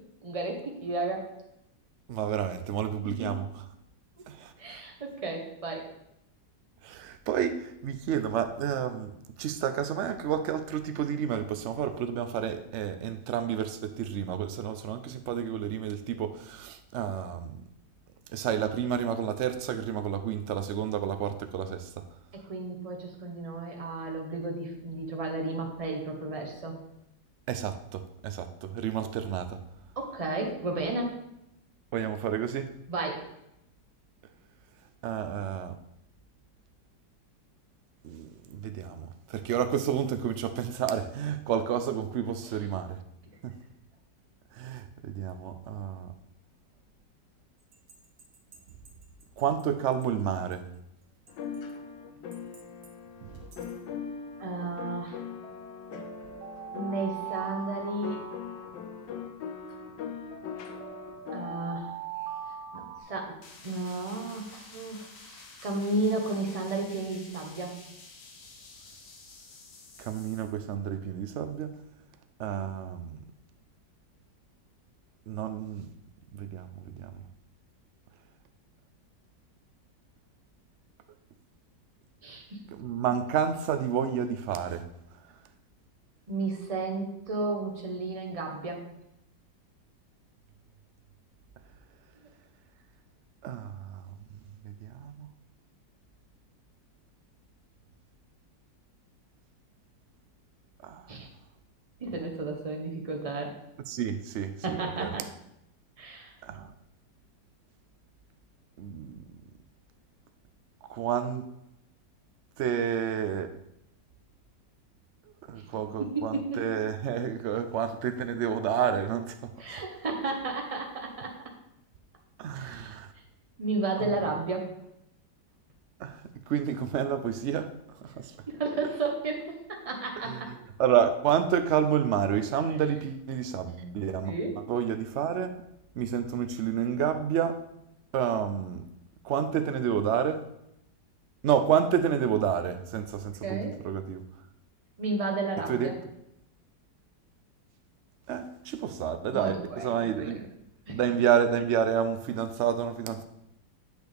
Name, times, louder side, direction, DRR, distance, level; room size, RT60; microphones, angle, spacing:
voice 1, 0.2-1.3 3.0-3.4 4.6-5.9 22.3-26.8 30.0-31.2 32.9-33.3 54.4-55.2 56.7-58.2 61.3-61.9 62.7-67.8 82.2-82.6 86.3-88.8 101.1-101.3 102.0-103.6 104.6-105.2 106.0-106.3 116.0-116.7 119.6-121.5 122.5-123.0 123.6-124.7 128.5-130.5 134.2-134.6 143.4-143.8 145.0-145.9 149.3-150.3 150.9-151.0, right 3 dB, 25° right, 2 dB, 0.9 m, -33 dB
voice 2, 2.1-3.5 4.3-4.8 6.8-17.6 18.3-21.9 27.5-29.6 31.9-32.7 35.0-35.8 38.0-43.0 43.4-43.5 44.5-46.1 49.4-50.6 53.2-53.4 70.0-71.8 72.4-73.3 75.3-75.9 76.3-77.2 82.7-84.9 93.4-94.1 94.6-95.3 100.8-101.0 103.9-105.1 106.4-106.7 108.8-109.2 110.9-111.4 112.6-113.5 115.5-119.5 122.4-123.1 124.0-124.1 126.0-127.7 128.0-128.4 130.2-134.3 134.7-135.6 136.0-137.6 138.1-138.8 139.2-140.5 141.4-144.2 145.7-145.9 148.3-150.5 150.9-153.2, right 9 dB, 85° right, 8 dB, 0.6 m, -30 dB
sound 1, 47.7-49.6 50.0-50.1 50.5-50.6 51.3-51.7 52.3-52.9 53.3-53.7 55.4-59.2 60.3-63.0, right 9 dB, 55° right, 1.5 m, -42 dB
sound 2, 51.3-61.8, left 7 dB, 75° left, 1.4 m, -41 dB
sound 3, 63.4-70.6, left 3 dB, 50° left, 1.3 m, -51 dB
8.3 x 6.2 x 3.5 m, 0.82 s
omnidirectional pair, 2.0 m